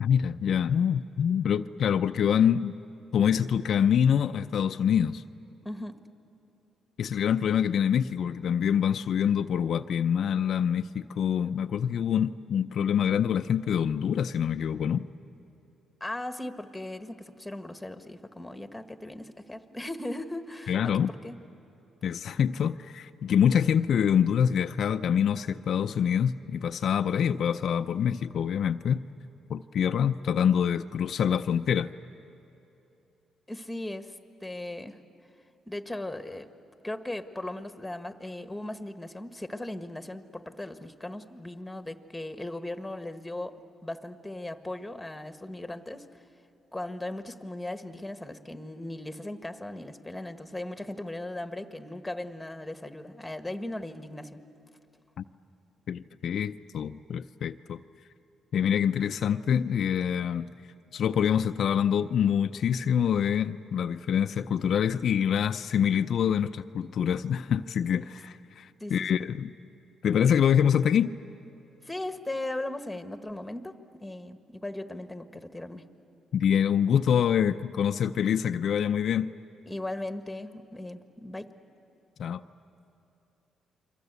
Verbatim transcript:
Ah, mira, ya. Pero claro, porque van, como dices tú, camino a Estados Unidos. Ujú. Es el gran problema que tiene México, porque también van subiendo por Guatemala, México. Me acuerdo que hubo un, un problema grande con la gente de Honduras, si no me equivoco, ¿no? Ah, sí, porque dicen que se pusieron groseros y fue como, ¿y acá qué te vienes a quejar? ¿Aquí Claro, por qué? exacto. Y que mucha gente de Honduras viajaba camino hacia Estados Unidos y pasaba por ahí, o pasaba por México, obviamente, por tierra, tratando de cruzar la frontera. Sí, este, de hecho, eh, creo que por lo menos la ma- eh, hubo más indignación. Si acaso la indignación por parte de los mexicanos vino de que el gobierno les dio bastante apoyo a estos migrantes, cuando hay muchas comunidades indígenas a las que ni les hacen caso ni les pelan, entonces hay mucha gente muriendo de hambre que nunca ven nada de esa ayuda. Ah, de ahí vino la indignación. Perfecto, perfecto. Eh, mira qué interesante. Eh, nosotros podríamos estar hablando muchísimo de las diferencias culturales y las similitudes de nuestras culturas. Así que, Sí, sí, sí. eh, ¿te parece que lo dejemos hasta aquí? Sí, este, hablamos en otro momento. Eh, igual yo también tengo que retirarme. Bien, un gusto eh, conocerte, Elisa, que te vaya muy bien. Igualmente, eh, bye. Chao.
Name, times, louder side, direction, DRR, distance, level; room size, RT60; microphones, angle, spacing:
voice 1, 0.0-2.7 3.1-5.2 7.0-15.1 20.7-21.1 22.0-29.0 29.5-31.9 55.2-55.3 55.9-57.8 58.5-60.5 60.9-69.5 70.0-71.1 76.3-79.3 82.2-82.4, left 8 dB, 65° left, 8 dB, 0.5 m, -25 dB
voice 2, 5.6-6.0 16.0-21.4 33.5-34.1 34.4-35.0 35.7-36.5 36.8-43.6 43.8-46.2 46.7-54.4 68.8-69.2 71.8-75.9 79.6-81.5, left 1 dB, 5° left, 8 dB, 1.4 m, -38 dB
29.5 x 23.5 x 8.2 m, 2.9 s
cardioid pair, 90°, 0 cm